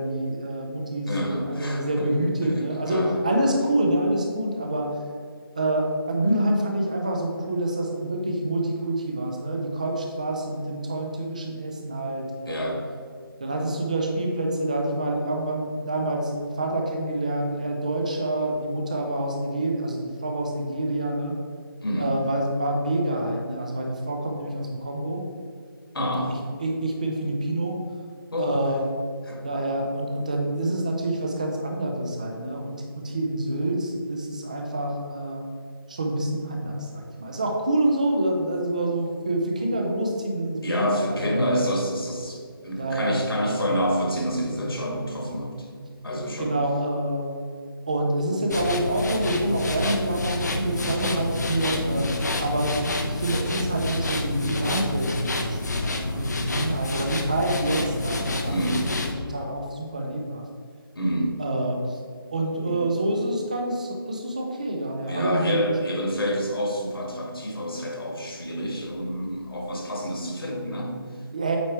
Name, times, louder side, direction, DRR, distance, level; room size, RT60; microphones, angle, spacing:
voice 1, 0.0-4.9 5.5-12.7 13.4-21.4 22.0-25.2 26.6-27.8 28.4-28.9 29.4-35.4 35.9-41.4 42.8-43.6 46.4-47.3 47.9-52.1 52.4-58.6 59.3-60.4 61.4-62.0 62.3-65.6 71.3-71.6, right 1 dB, 20° right, 1 dB, 0.6 m, -27 dB
voice 2, 1.1-3.2 12.5-12.9 21.8-22.1 25.9-26.4 28.3-28.6 29.2-29.5 40.6-45.7 46.0-46.6 51.7-52.1 58.5-59.0 61.0-61.4 62.6-62.9 65.1-71.2, equal, 70° left, 0 dB, 2.0 m, -28 dB
sound 1, 48.5-59.1, left 2 dB, 45° left, 0.8 m, -28 dB
8.3 x 4.4 x 4.4 m, 2.1 s
figure-of-eight pair, 175°, 13 cm